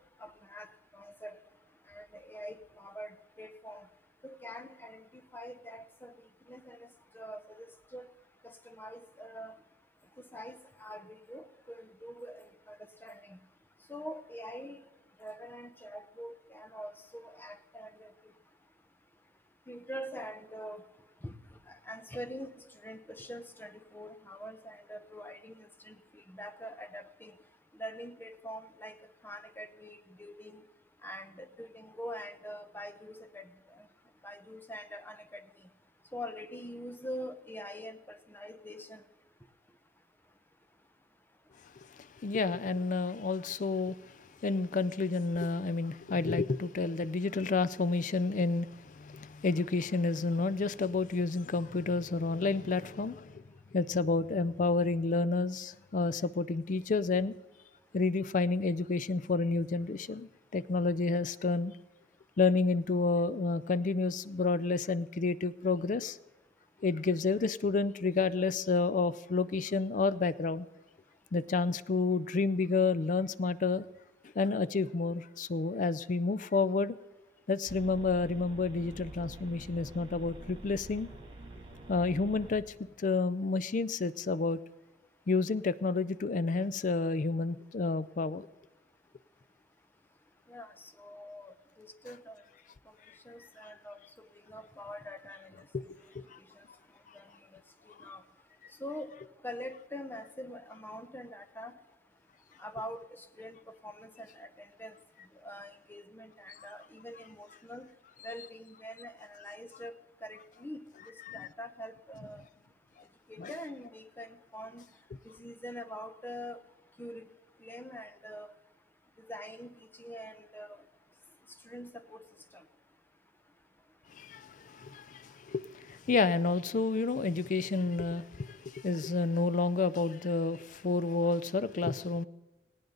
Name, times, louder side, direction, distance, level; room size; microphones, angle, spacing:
voice 1, 0.2-1.4 1.9-3.9 4.2-6.1 6.5-6.9 7.1-8.1 8.4-9.6 10.3-13.4 13.9-14.8 15.2-18.1 19.7-20.8 21.2-21.3 21.7-22.5 22.8-27.3 27.7-29.0 29.2-30.6 31.0-33.9 34.2-35.5 36.1-39.0 90.5-92.4 93.2-95.5 96.6-96.7 97.1-97.3 97.5-97.6 98.0-98.2 98.8-99.1 99.4-101.7 102.6-104.9 105.4-107.9 108.2-112.4 113.3-114.8 115.2-116.6 117.0-117.2 117.6-118.5 119.2-120.8 121.6-122.3 122.5-122.6, equal, 10° left, 0.8 m, -45 dB
voice 2, 41.7-53.4 53.7-57.4 57.9-61.7 62.4-66.2 66.8-70.7 71.3-73.9 74.4-77.0 77.5-81.1 81.9-84.6 85.3-88.5 93.1-93.2 95.7-96.4 98.0-98.1 106.6-106.7 111.3-111.5 113.4-113.5 124.1-132.3, left 3 dB, 45° left, 0.4 m, -30 dB
sound 1, 77.7-82.8, right 1 dB, 30° right, 2.4 m, -48 dB
18.5 x 17.5 x 4.0 m
head